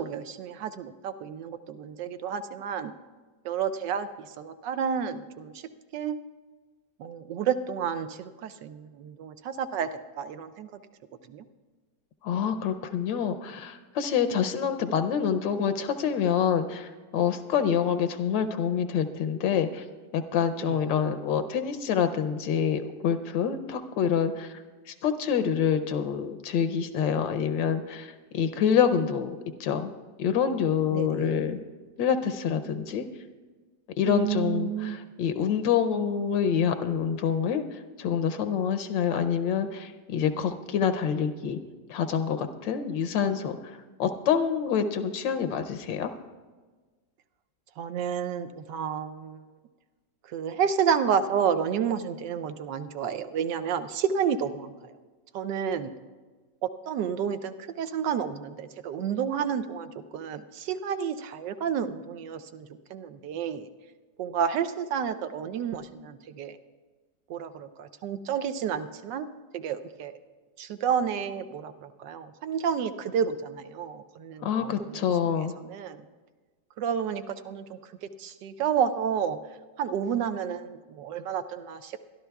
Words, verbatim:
열심히 하지 못하고 있는 것도 문제이기도 하지만 여러 제약이 있어서 다른 좀 쉽게 어 '오랫동안 지속할 수 있는 운동을 찾아봐야겠다.' 이런 생각이 들거든요. 아 그렇군요. 사실 자신한테 맞는 운동을 찾으면 어 습관 이어가기에 정말 도움이 될 텐데 약간 좀 이런 뭐 테니스라든지 골프, 탁구 이런 스포츠류를 좀 즐기시나요? 아니면 이 근력 운동 있죠. 요런 네네. 류를 필라테스라든지 이런 좀 음. 이 운동을 위한 운동을 조금 더 선호하시나요? 아니면 이제 걷기나 달리기, 자전거 같은 유산소 어떤 거에 좀 취향이 맞으세요? 저는 우선 그 헬스장 가서 러닝머신 뛰는 건 좀 안 좋아해요. 왜냐하면 시간이 너무 안 가요. 저는 어떤 운동이든 크게 상관은 없는데 제가 운동하는 동안 조금 시간이 잘 가는 운동이었으면 좋겠는데 뭔가 헬스장에서 러닝머신은 되게 뭐라 그럴까요? 정적이진 않지만 되게 이게 주변에 뭐라 그럴까요? 환경이 그대로잖아요, 걷는 아 운동 그쵸. 중에서는. 그러다 보니까 저는 좀 그게 지겨워서 한 오 분 하면은 뭐 '얼마나 뛰었나.' 싶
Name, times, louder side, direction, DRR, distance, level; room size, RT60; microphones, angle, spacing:
voice 1, 0.0-2.9 3.4-6.2 7.0-9.9 10.2-10.7 11.3-11.5 20.6-20.8 30.9-31.4 34.1-35.0 47.8-49.5 50.2-55.0 55.3-55.9 56.6-63.7 64.2-66.6 67.3-69.3 69.5-70.2 70.6-76.0 76.8-77.9 78.2-79.4 79.8-82.0, right 7 dB, 75° right, 10 dB, 1.2 m, -30 dB
voice 2, 12.2-19.8 20.1-24.5 24.9-29.9 30.2-31.6 32.0-33.0 34.0-37.6 38.0-41.6 41.9-43.6 44.0-46.1 74.4-75.5, left 7 dB, 85° left, 10 dB, 1.4 m, -26 dB
23.0 x 12.5 x 2.3 m, 1.3 s
omnidirectional pair, 2.0 m